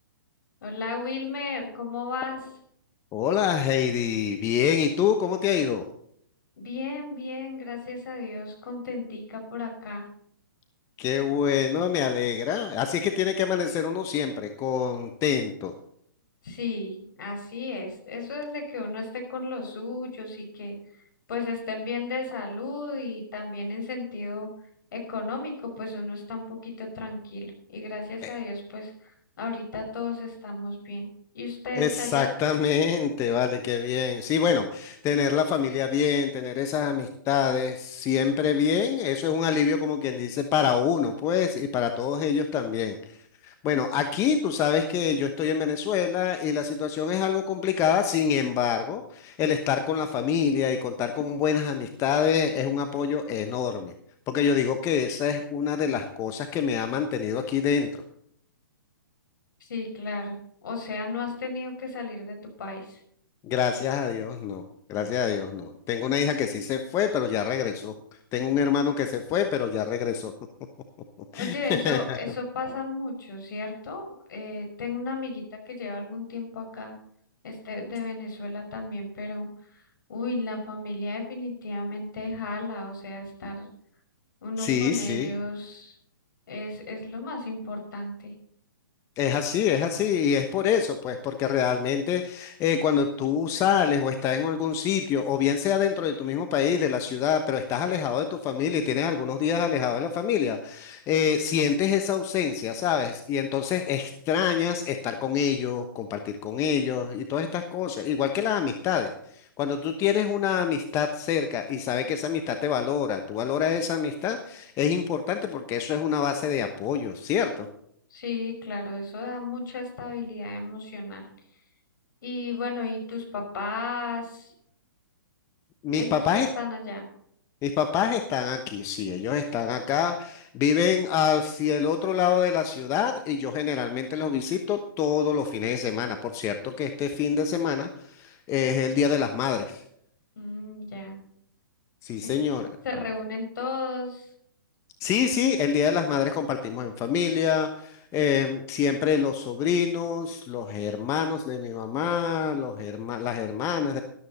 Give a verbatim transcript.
Hola Wilmer, ¿cómo vas? Hola Heidi, bien, ¿y tú cómo te ha ido? Bien, bien, gracias a Dios, contentica por acá. Qué bueno, me alegra. Así es que tiene que amanecer uno siempre, contento. Sí, así es. Eso es de que uno esté con los suyos y que pues estén bien de salud y también en sentido económico, pues uno está un poquito tranquilo. Y gracias a Dios, pues ahorita todos estamos bien. ¿Y ustedes allá? Exactamente, vale, qué bien. Sí, bueno, tener la familia bien, tener esas amistades siempre bien, eso es un alivio como quien dice para uno, pues, y para todos ellos también. Bueno, aquí tú sabes que yo estoy en Venezuela y la situación es algo complicada, sin embargo, el estar con la familia y contar con buenas amistades es un apoyo enorme, porque yo digo que esa es una de las cosas que me ha mantenido aquí dentro. Sí, claro. O sea, no has tenido que salir de tu país. Gracias a Dios, no, gracias a Dios, no. Tengo una hija que sí se fue, pero ya regresó. Tengo un hermano que se fue, pero ya regresó. Oye, eso, eso pasa mucho, ¿cierto? Eh, tengo una amiguita que lleva algún tiempo acá, este, de Venezuela también, pero, uy, la familia definitivamente jala, o sea, estar uno Sí, con sí. ellos es, es lo más importante. Es así, es así, y es por eso, pues, porque realmente eh, cuando tú sales o estás en algún sitio, o bien sea dentro de tu mismo país, de la ciudad, pero estás alejado de tu familia y tienes algunos días alejado de la familia, eh, sientes esa ausencia, ¿sabes? Y entonces extrañas estar con ellos, compartir con ellos y todas estas cosas, igual que las amistades. Cuando tú tienes una amistad cerca y sabes que esa amistad te valora, tú valoras esa amistad, es importante porque eso es una base de apoyo, ¿cierto? Sí, claro, eso da mucha estabilidad emocional. Y bueno, ¿y tus papás? Mis Ellos papás están allá. Mis papás están aquí, sí, ellos están acá, viven hacia el otro lado de la ciudad y yo generalmente los visito todos los fines de semana. Por cierto que este fin de semana es el Día de las Madres. Mm, ya. Sí, Entonces señor. se reúnen todos. Sí, sí, el Día de las Madres compartimos en familia, eh, siempre los sobrinos, los hermanos de mi mamá, los herma- las hermanas.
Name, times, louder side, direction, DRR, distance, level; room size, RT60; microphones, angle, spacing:
voice 1, 0.6-2.5 6.6-10.1 16.4-20.8 21.3-24.5 24.9-31.1 31.3-32.3 59.6-63.0 71.3-76.9 77.4-83.7 84.4-86.0 86.5-88.3 118.1-121.2 122.2-124.5 125.9-127.1 140.4-141.2 142.2-142.3 142.8-144.3, left 3 dB, 65° left, 4 dB, 5.4 m, -34 dB
voice 2, 3.1-5.8 11.0-15.7 28.2-28.3 31.8-43.2 43.4-53.9 54.3-58.0 63.4-64.6 64.9-67.9 68.3-70.3 71.3-72.2 84.6-85.3 89.2-117.7 125.8-126.5 127.6-139.8 142.0-142.7 145.0-154.0, left 7 dB, 25° left, 7 dB, 1.1 m, -26 dB
13.0 x 12.5 x 4.2 m, 0.67 s
hypercardioid pair, 130°, 12 cm